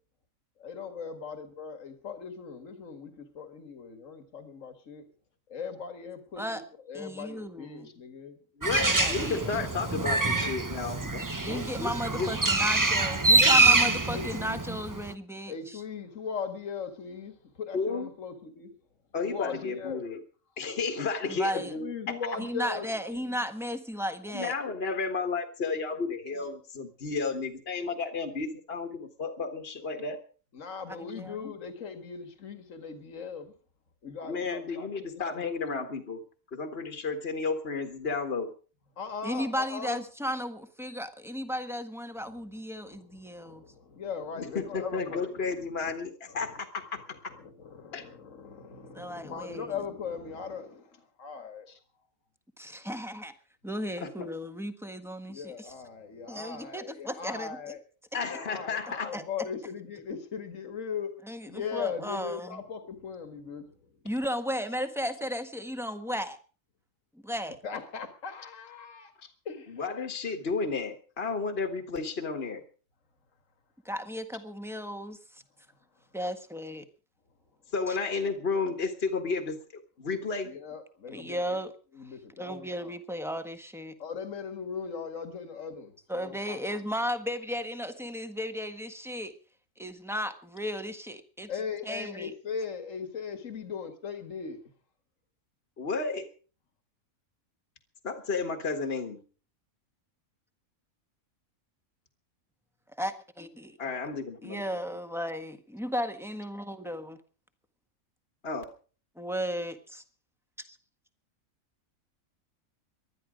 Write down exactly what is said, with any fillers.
Hey, don't worry about it, bro. Hey, fuck this room. This room weak as fuck anyway. I ain't talking about shit. Everybody here pussy. Fuck Everybody you. Bitch, nigga. What? You can start talking about this shit now. You get my motherfucking nachos. You got my motherfucking nachos ready, bitch. Hey, Tweez, who are D L, Tweez? Put that Ooh. shit on the floor, Tweez. Oh, he about to get booted. He about to get like, Tweez. He not that. He not messy like that. Man, I would never in my life tell y'all who the hell some D L niggas. Ain't my goddamn business. I don't give a fuck about no shit like that. Nah, but we do. They can't be in the streets and they D L. We got Man, you need to stop hanging around people. Because I'm pretty sure ten of your friends is down low. Uh-uh, anybody uh-uh. that's trying to figure out, anybody that's worrying about who D L is D Ls. Yeah, right. Go crazy, money. So, like, Man, wait. Don't ever put me. I don't. All right. Go ahead, for real. Replays on this yeah, shit. All right, yeah, all right. Get the fuck yeah, out of this. All right, this shit get this shit get real. Get the yeah, fuck dude, um, stop fucking playing me, bitch. You done whack. Matter of fact, say that shit. You done whack. Whack. Why this shit doing that? I don't want that replay shit on there. Got me a couple meals. That's right. So when I in this room, it's still gonna be able to replay? Yep. Yep. They're gonna be able to replay all this shit. Oh, they made a new room, y'all. Y'all join the other one. So if they, if my baby daddy end up seeing this baby daddy, this shit is not real. This shit entertainment. Hey, hey, hey, said, hey, said she be doing straight dick. What? Stop saying my cousin name. Hey. All right, I'm leaving. Yeah, like you got it in the room though. Oh. What?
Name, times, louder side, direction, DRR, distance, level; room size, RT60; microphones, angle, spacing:
voice 1, 0.6-5.1 5.5-6.6 6.9-8.4 8.8-9.7 10.1-10.6 13.4-14.6 15.5-18.7 19.2-20.1 21.5-23.4 30.5-33.5 34.0-35.5 39.0-40.0 42.4-42.5 42.9-45.6 46.3-46.6 47.3-51.7 55.3-57.8 58.4-61.1 61.5-63.9 67.6-69.1 69.5-69.8 80.4-81.6 81.9-83.0 84.0-86.6 91.5-94.6, left 6 dB, 60° left, 7 dB, 2.1 m, -39 dB
voice 2, 6.9-7.9 8.7-9.4 11.0-15.8 21.3-21.8 22.4-24.5 31.2-31.5 39.2-43.6 48.9-49.7 52.6-53.3 53.6-55.7 56.3-57.6 59.1-59.2 61.3-62.6 64.0-66.4 67.1-67.6 73.8-75.4 76.1-76.8 77.9-78.0 81.1-81.7 82.4-83.9 86.1-89.3 89.8-91.5 91.8-92.3 102.9-103.8 104.4-107.2 109.2-110.0, equal, ahead, 8 dB, 1.4 m, -35 dB
voice 3, 8.6-12.3 17.7-18.1 19.1-20.2 20.6-21.9 24.3-30.2 34.2-36.2 36.5-38.5 44.6-46.8 47.2-47.3 47.9-48.1 54.0-54.3 58.1-59.1 69.2-69.3 69.8-72.6 77.7-79.6 80.0-80.5 95.8-96.3 98.0-99.2 103.8-104.6 108.4-108.6, left 4 dB, 45° left, 5 dB, 1.8 m, -32 dB
Bird, 8.6-15.1, right 3 dB, 20° right, 0.7 m, -25 dB
20.0 x 12.5 x 5.1 m, 0.39 s
omnidirectional pair, 1.5 m